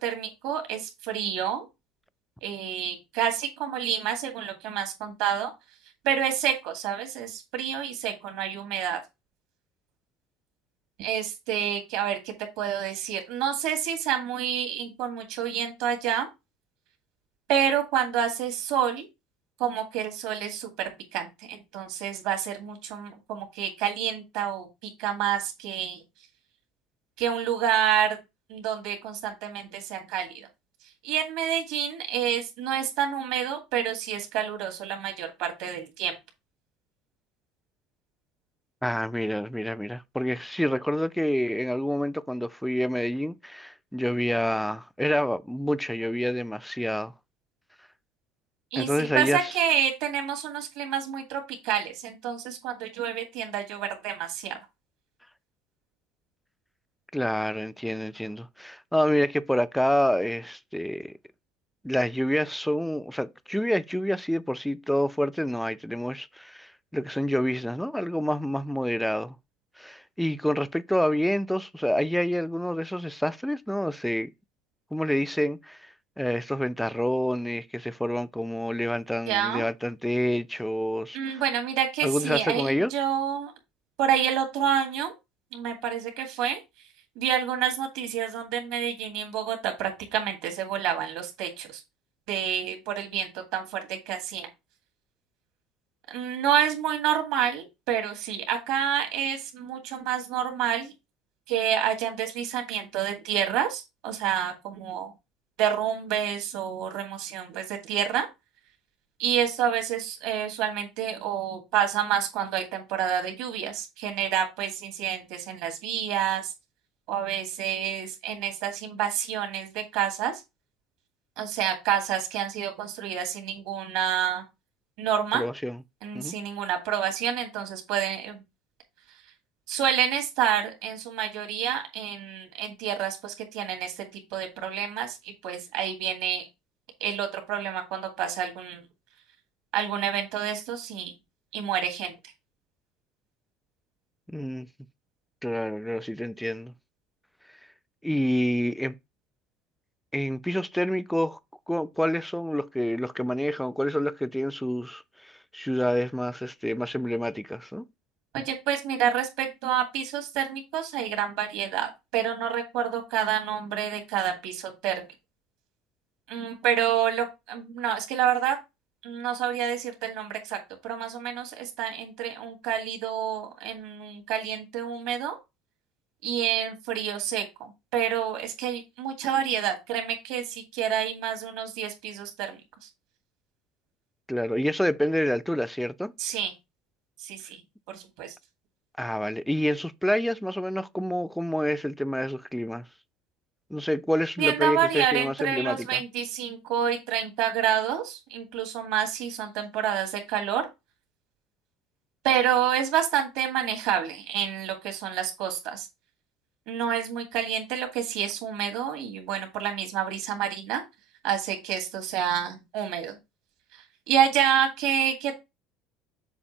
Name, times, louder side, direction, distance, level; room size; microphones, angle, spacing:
voice 1, 0.0-1.7 2.4-5.5 6.0-9.0 11.0-16.3 17.5-19.1 19.6-24.7 25.0-26.0 27.2-28.2 28.5-30.5 31.0-36.2 48.7-54.6 79.3-79.7 81.1-83.5 84.0-85.1 85.5-86.6 87.2-91.8 92.3-94.5 96.1-100.9 101.5-105.1 105.6-108.3 109.2-116.5 117.1-120.4 121.4-124.4 125.0-125.4 126.0-128.4 129.7-136.5 137.0-138.8 139.7-141.1 141.5-142.1 158.3-165.0 166.3-168.6 169.0-175.4 176.2-182.9 186.2-186.5 187.2-187.6 187.9-188.4 194.4-200.7 202.2-205.9 206.7-210.8 211.2-213.2 213.7-215.3, right 9 dB, 70° right, 2.1 m, -28 dB
voice 2, 38.8-47.1 48.8-49.5 57.1-61.1 61.8-69.4 69.8-74.3 74.9-75.9 76.2-81.4 82.0-82.9 125.3-125.8 126.1-126.4 144.3-144.7 145.4-146.7 148.0-149.0 150.1-151.4 151.7-157.8 184.3-186.1 189.0-192.8 193.7-196.0, equal, ahead, 0.3 m, -28 dB
7.0 x 2.5 x 5.4 m
cardioid pair, 135°, 0 cm